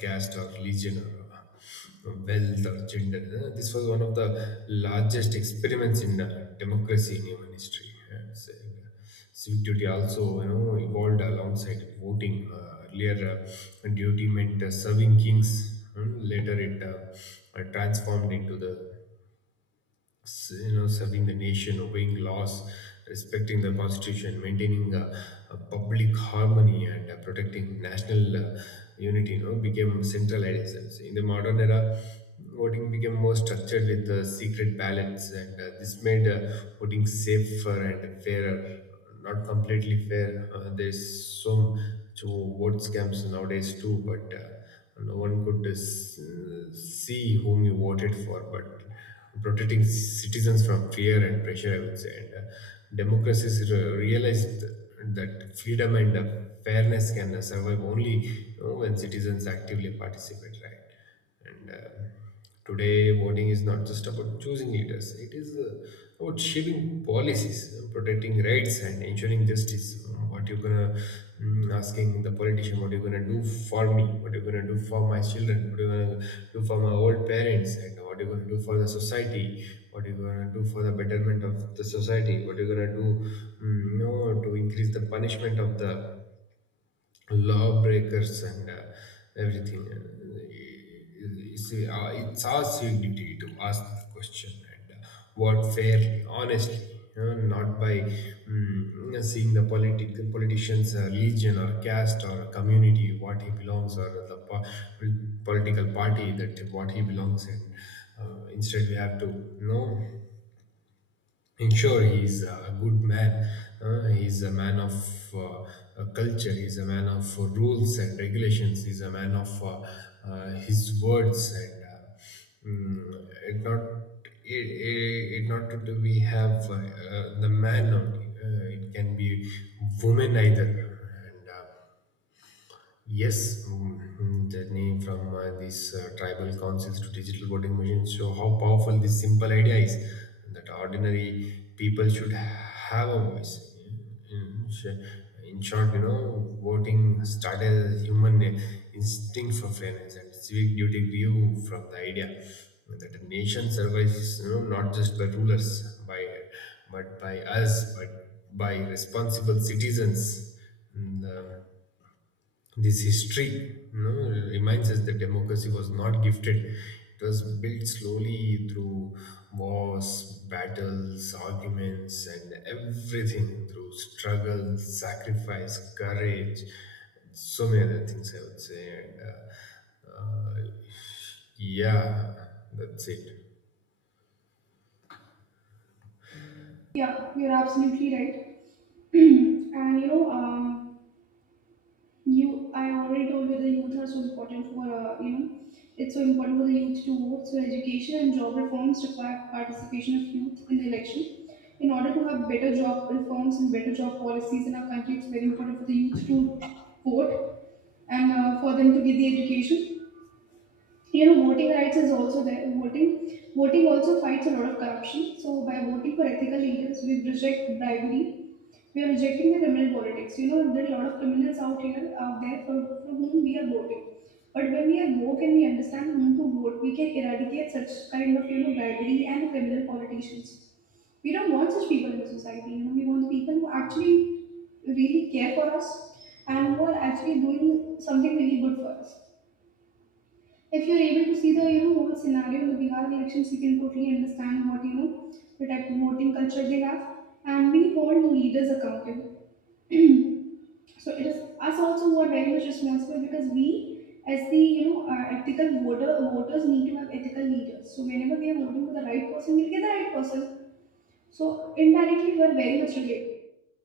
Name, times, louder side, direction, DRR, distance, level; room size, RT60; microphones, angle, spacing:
voice 1, 0.0-8.8 9.0-18.9 20.2-38.8 39.0-56.3 56.6-61.0 61.4-62.1 62.7-86.1 87.3-93.8 94.1-110.1 111.6-123.9 124.4-131.7 132.4-158.1 158.5-161.6 162.8-163.6 163.9-183.2 185.1-185.2 186.2-186.8 206.1-206.2, left 1 dB, 30° left, 7 dB, 4.7 m, -28 dB
voice 2, 186.9-188.4 189.1-190.8 192.3-206.7 207.0-207.4 208.1-209.9 210.1-210.2 211.1-218.3 218.9-224.0 224.5-230.6 231.2-234.2 234.8-239.2 240.7-245.2 245.6-247.1 247.4-249.3 249.9-250.3 251.0-253.9 254.2-260.5 261.3-263.2, right 5 dB, 20° right, 2 dB, 3.9 m, -25 dB
29.0 x 18.5 x 9.8 m, 0.83 s
hypercardioid pair, 95°, 40 cm